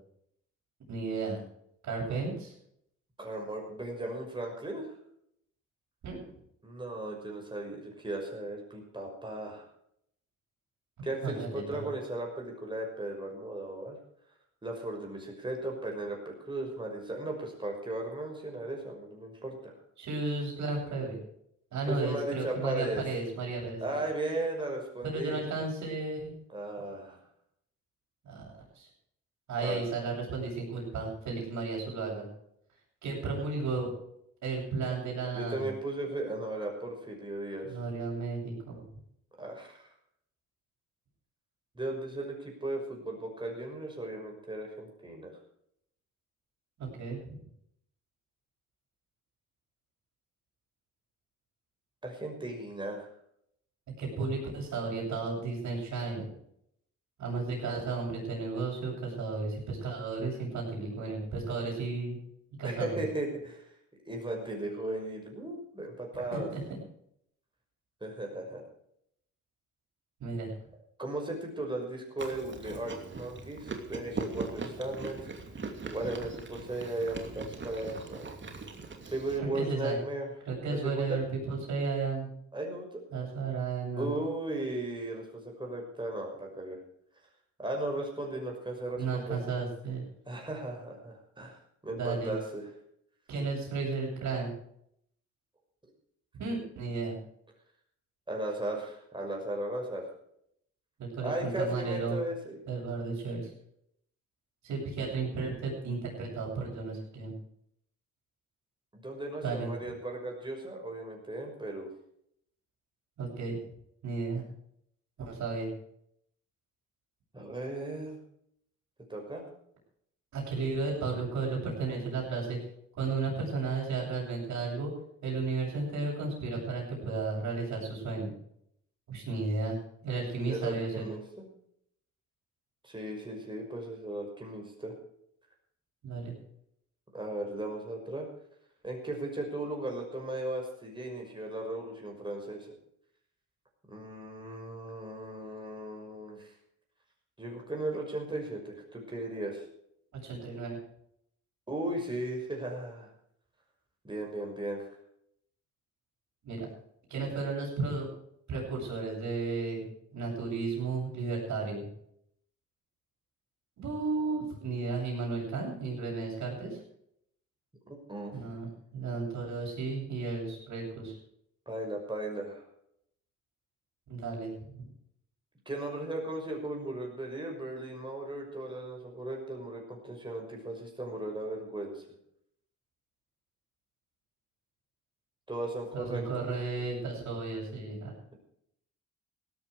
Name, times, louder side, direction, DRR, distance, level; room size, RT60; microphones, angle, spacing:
voice 1, 0.9-1.4 1.8-2.5 6.0-6.2 11.2-11.8 20.0-21.2 21.7-24.0 25.0-26.3 28.2-28.9 29.5-32.3 33.0-33.9 34.4-35.7 37.7-38.8 46.8-47.4 54.0-56.3 57.2-62.2 62.6-63.0 66.3-66.6 70.2-70.5 79.4-80.0 80.5-82.3 83.1-84.1 88.9-90.0 92.0-92.3 93.3-94.6 96.4-97.2 101.0-102.2 102.7-103.5 104.6-107.3 109.4-109.7 113.2-113.6 114.0-114.4 115.2-115.7 120.3-122.6 123.0-124.9 125.2-128.3 129.1-129.8 130.0-131.0 136.0-136.3 150.1-150.8 156.4-156.7 157.1-158.1 158.5-161.9 163.8-166.8 168.3-171.2 174.1-174.8 185.9-188.1, right 4 dB, 70° right, -7 dB, 7.8 m, -34 dB
voice 2, 3.2-4.9 6.6-9.7 11.0-14.0 14.6-19.7 21.8-23.0 23.8-25.4 26.5-27.2 29.6-29.8 35.3-37.8 39.4-39.8 41.7-45.3 52.0-53.1 62.6-63.7 64.0-66.5 68.0-68.6 71.0-75.2 75.9-78.2 79.1-80.3 80.8-81.2 82.5-83.0 84.0-86.8 87.6-89.4 90.3-92.7 98.3-100.0 101.2-102.6 108.9-111.9 117.3-118.2 119.1-119.4 130.5-131.2 132.8-134.9 137.1-138.3 138.8-142.7 143.9-146.5 147.4-149.6 151.7-153.1 154.0-154.8 167.9-168.3 171.7-172.6 175.7-182.0 185.5-186.4, right 1 dB, 15° right, 1 dB, 5.9 m, -36 dB
Chewing mastication, 72.2-79.4, right 4 dB, 40° right, 2.8 m, -40 dB
16.5 x 13.5 x 5.0 m, 0.71 s
cardioid pair, 90°, 30 cm